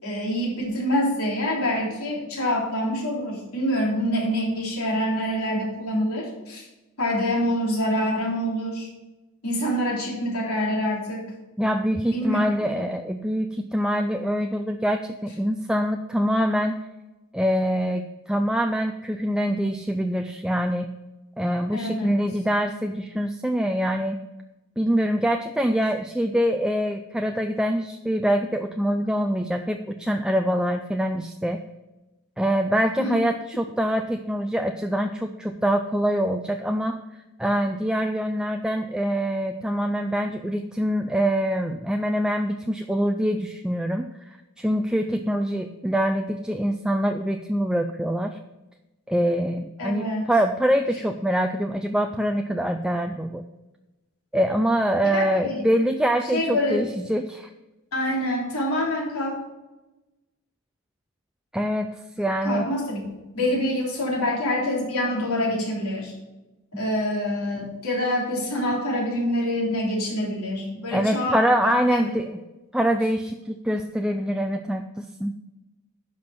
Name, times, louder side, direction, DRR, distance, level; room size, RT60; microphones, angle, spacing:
voice 1, 0.0-6.7 7.0-8.9 9.4-11.2 12.1-12.7 21.7-22.2 33.0-33.2 49.8-50.3 55.1-55.7 56.3-56.8 57.9-59.4 62.4-63.0 63.3-66.1 66.7-72.1, left 1 dB, 75° left, -3 dB, 3.5 m, -26 dB
voice 2, 11.6-16.8 17.3-20.9 21.4-24.2 24.8-31.6 32.4-37.0 37.4-48.4 49.1-53.4 54.3-57.5 61.5-61.9 62.2-62.7 70.9-72.4 72.7-75.3, equal, 5° right, 5 dB, 0.3 m, -24 dB
10.5 x 5.2 x 5.9 m, 1.0 s
head